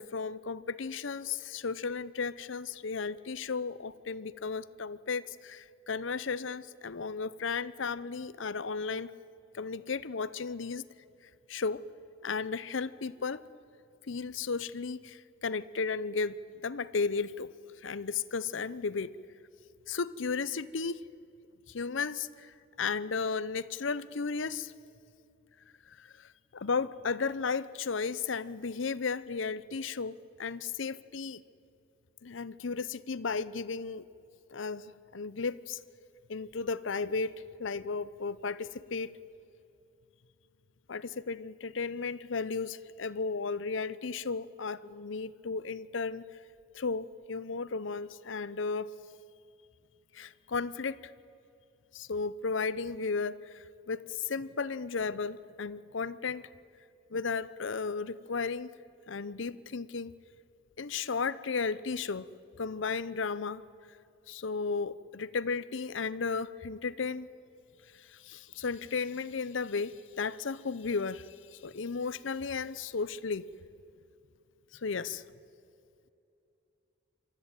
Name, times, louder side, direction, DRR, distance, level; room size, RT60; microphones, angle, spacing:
voice 1, 0.0-9.1 9.5-10.8 11.5-11.8 12.2-13.4 14.1-16.4 16.6-17.5 17.8-19.1 19.9-21.0 21.7-24.7 25.9-31.4 32.2-34.0 34.5-35.8 36.3-39.1 40.9-46.2 46.7-48.9 50.1-51.1 51.9-56.5 57.1-58.7 59.1-60.1 60.8-62.3 62.6-63.6 64.3-67.3 67.9-73.5 74.7-75.2, left 4 dB, 70° left, 17 dB, 0.7 m, -34 dB
26.5 x 13.5 x 9.0 m, 2.7 s
head